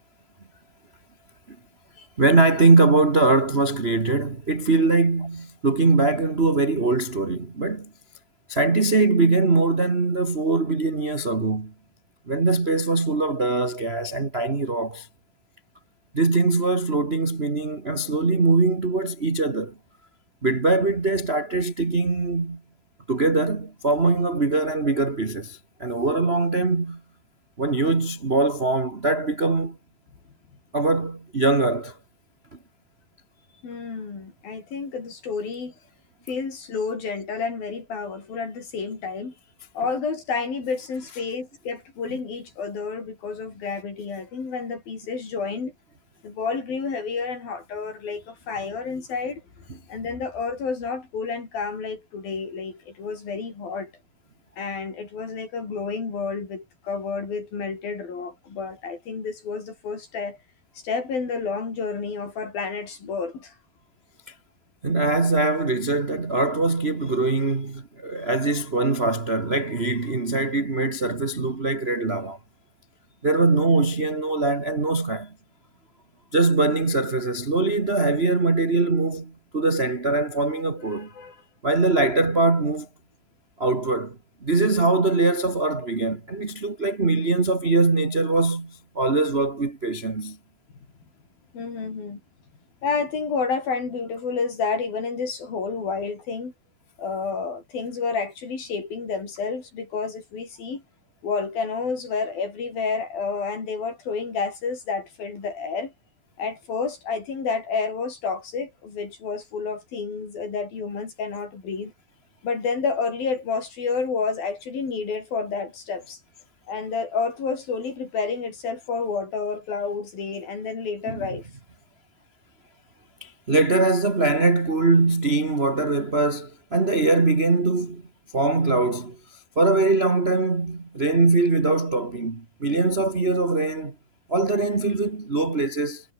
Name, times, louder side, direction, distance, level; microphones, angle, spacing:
voice 1, 2.2-7.9 8.5-11.7 12.3-15.1 16.1-19.7 20.4-22.6 23.1-27.0 27.6-29.8 30.7-31.9 64.8-72.4 73.2-75.3 76.3-81.1 81.6-82.9 83.6-84.2 84.4-90.4 121.1-121.3 123.2-128.0 128.3-129.2 129.6-133.9 134.3-136.0, right 3 dB, 45° right, 0.8 m, -22 dB
voice 2, 33.6-35.7 36.3-39.4 39.7-45.7 46.2-49.4 49.9-53.9 54.6-60.4 60.8-63.5 80.9-81.4 91.5-92.2 92.8-96.5 97.0-100.8 101.2-105.9 106.4-111.9 112.4-116.2 116.7-121.4, left 5 dB, 70° left, 7.7 m, -30 dB
omnidirectional pair, 4.3 m